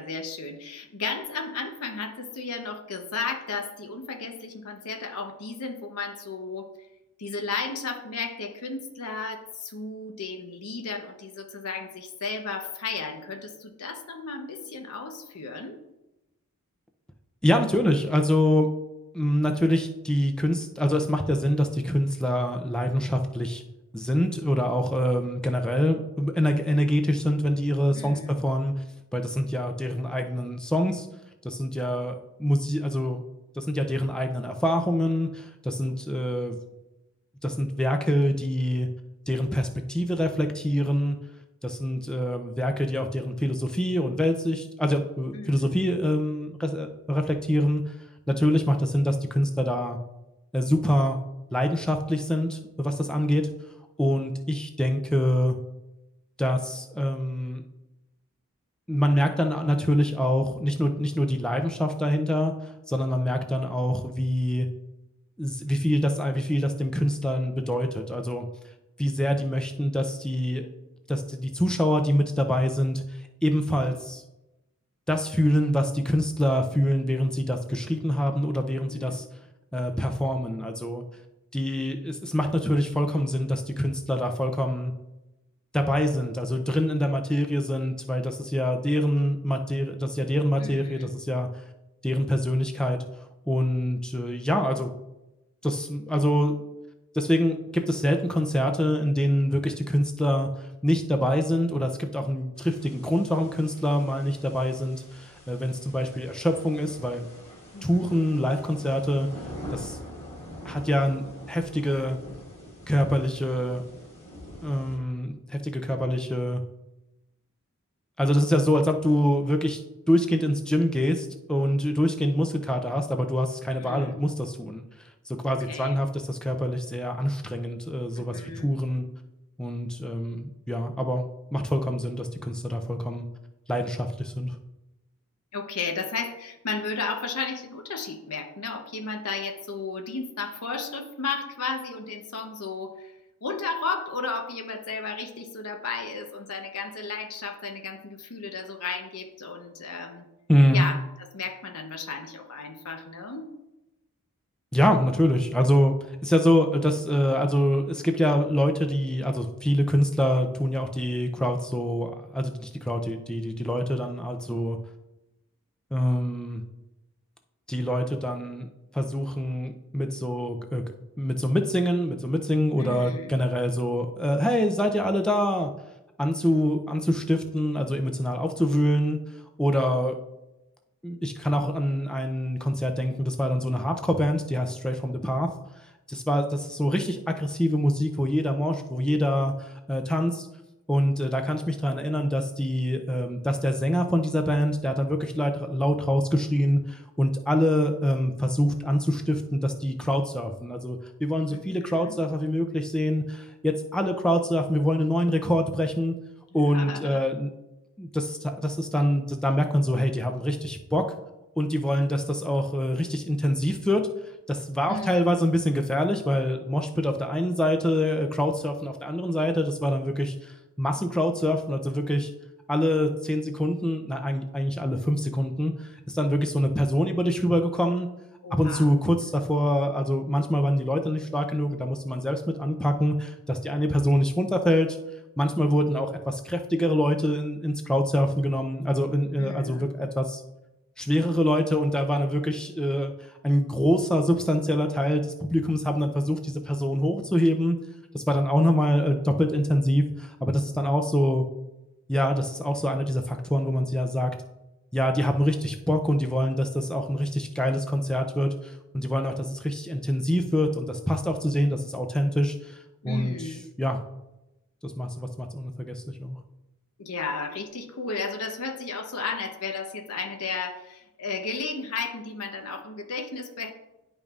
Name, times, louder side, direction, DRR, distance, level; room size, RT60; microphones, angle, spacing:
voice 1, 0.0-6.7 7.2-15.8 27.9-28.4 45.3-45.8 78.9-79.2 90.6-91.1 107.7-108.0 123.8-124.2 125.5-126.0 128.2-128.7 135.5-143.1 143.4-150.3 150.7-153.5 172.8-173.3 201.5-202.2 206.5-207.2 214.9-215.4 228.4-228.9 229.2-229.3 239.3-239.9 263.0-263.6 267.0-273.7, left 4 dB, 85° left, 6 dB, 0.9 m, -34 dB
voice 2, 17.4-18.7 19.1-23.6 23.9-28.7 29.1-31.1 31.4-33.2 33.6-36.6 37.4-38.9 39.3-41.2 41.6-47.8 48.3-50.0 50.5-51.2 51.5-53.5 54.0-55.6 56.4-57.6 58.9-62.5 62.9-64.7 65.4-68.5 69.0-70.7 71.1-73.0 73.4-74.2 75.1-79.2 79.7-81.0 81.5-84.9 85.7-91.5 92.0-93.0 93.5-94.9 95.6-96.6 97.1-100.5 100.8-107.3 107.8-109.3 109.7-110.0 110.6-112.2 112.9-113.8 114.6-116.6 118.2-119.8 120.1-124.8 125.3-129.0 129.6-133.3 133.7-134.6 150.5-150.9 154.7-164.8 165.9-166.6 167.7-168.7 168.9-170.8 171.2-175.7 176.2-179.2 179.6-180.2 181.0-185.5 186.1-190.5 190.9-206.1 206.5-207.5 208.0-211.0 211.6-214.0 214.5-222.3 222.7-228.1 228.5-235.0 235.4-240.4 241.0-243.1 243.4-247.8 248.1-251.4 252.1-254.3 254.9-264.0 264.8-266.4, equal, 5° left, 4 dB, 0.4 m, -25 dB
sound 1, 102.6-115.0, equal, 30° left, 1.4 m, -44 dB
10.5 x 5.2 x 2.4 m, 0.94 s
head